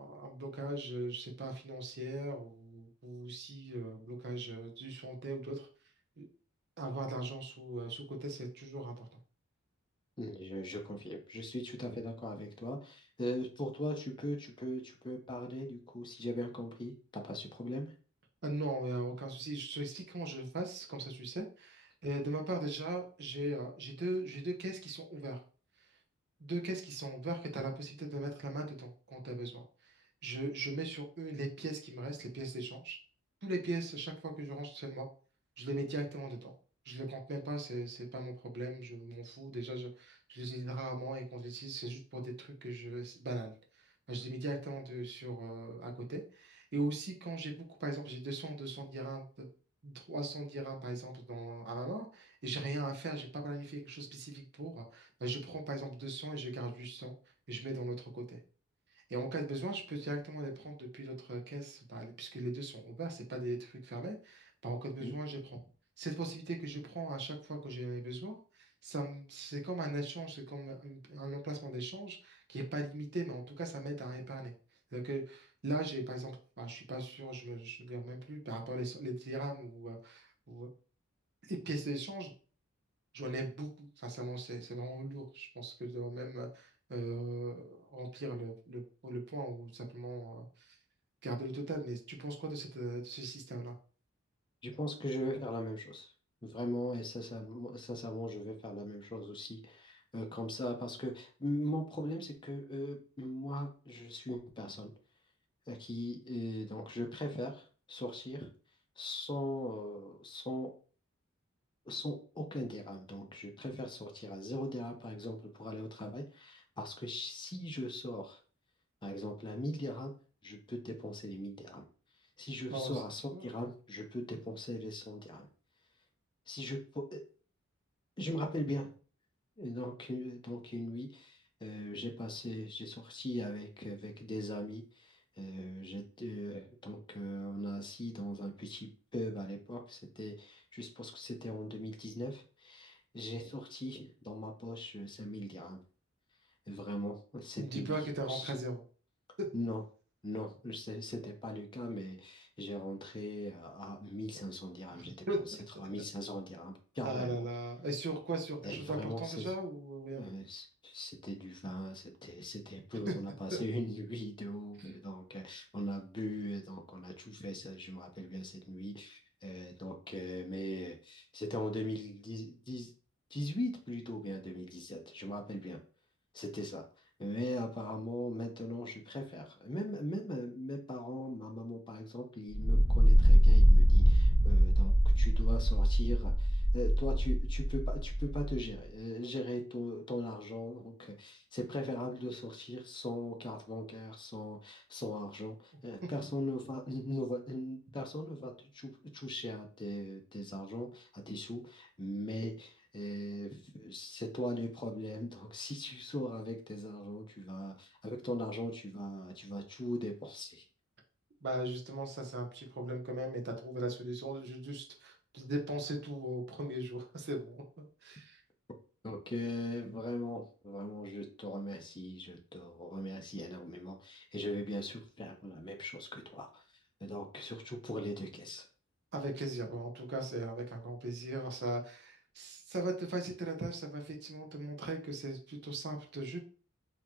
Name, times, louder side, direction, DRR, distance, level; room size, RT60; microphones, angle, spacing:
voice 1, 0.0-5.7 6.2-6.3 6.8-9.1 18.4-25.4 26.4-29.6 30.2-33.0 33.4-35.1 35.6-36.5 36.8-43.5 44.1-49.2 49.8-57.1 57.5-58.4 59.1-65.6 66.0-68.4 68.8-74.5 74.9-80.7 81.5-82.3 83.1-90.7 91.2-93.7 122.7-123.0 123.3-123.5 147.6-148.8 149.4-149.5 155.0-155.4 157.0-160.2 163.1-163.2 163.5-163.6 211.4-218.4 229.1-236.4, right 2 dB, 55° right, 2 dB, 0.8 m, -39 dB
voice 2, 10.2-17.9 65.0-65.1 94.6-96.1 96.4-104.9 105.7-108.5 109.0-110.7 111.9-118.4 119.0-120.1 120.4-121.9 122.4-125.5 126.5-127.2 128.2-128.9 129.6-145.8 146.7-148.0 148.3-148.6 149.5-149.8 150.2-155.1 155.8-157.4 158.6-159.5 160.2-172.9 173.3-175.8 176.3-176.8 177.2-210.6 219.0-226.6 227.0-228.7, left 1 dB, 25° left, 3 dB, 0.7 m, -40 dB
Cinematic Rumble, 182.5-188.6, equal, 5° right, 1.3 m, -24 dB
4.2 x 2.8 x 2.9 m, 0.39 s
head